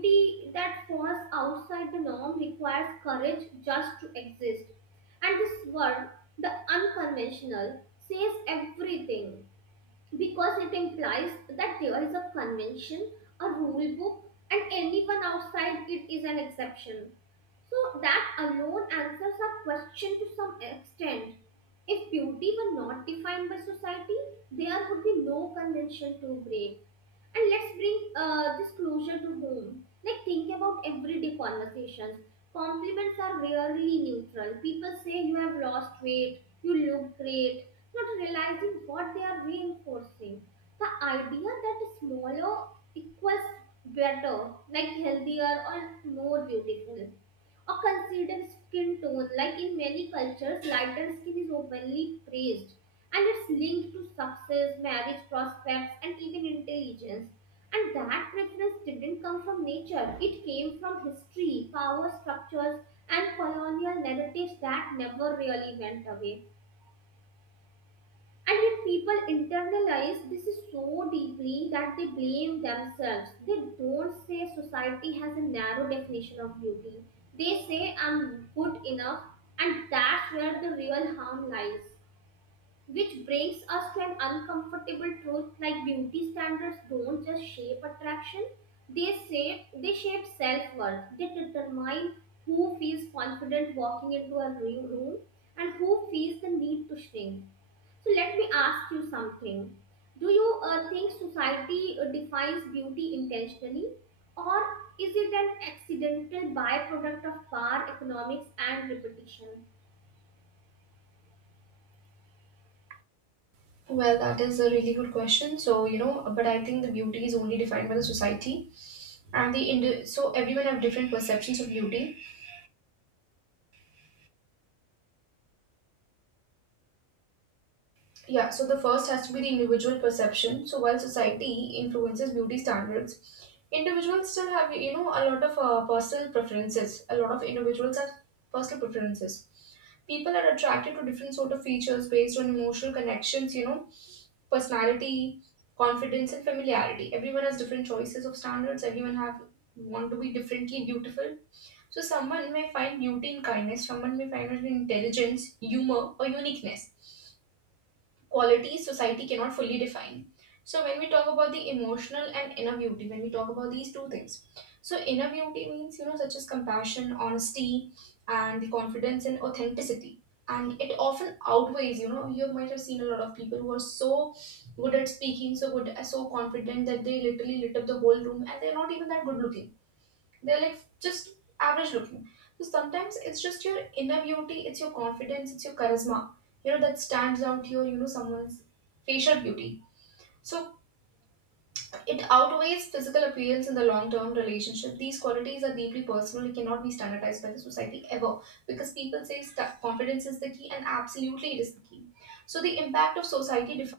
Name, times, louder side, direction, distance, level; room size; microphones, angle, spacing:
voice 1, 0.0-4.7 5.2-7.8 8.1-9.4 10.1-17.1 17.7-21.4 21.9-26.8 27.3-32.3 32.5-40.4 40.8-47.1 47.7-52.7 53.1-57.3 57.7-62.8 63.1-66.4 68.5-77.1 77.3-81.9 82.9-88.5 88.9-92.2 92.5-95.2 95.6-97.5 98.1-99.8 100.2-104.0 104.4-109.6 112.9-113.0, right 5 dB, 60° right, 0.5 m, -31 dB
voice 2, 113.9-122.6 128.2-138.2 138.5-144.2 144.5-145.4 145.8-149.5 149.8-157.3 158.3-160.2 160.7-170.1 170.5-179.7 180.4-181.3 181.6-182.2 182.6-186.3 186.6-188.5 189.1-189.8 190.4-190.7 191.8-203.9, right 7 dB, 85° right, 1.0 m, -29 dB
2.2 x 2.1 x 3.1 m
omnidirectional pair, 1.4 m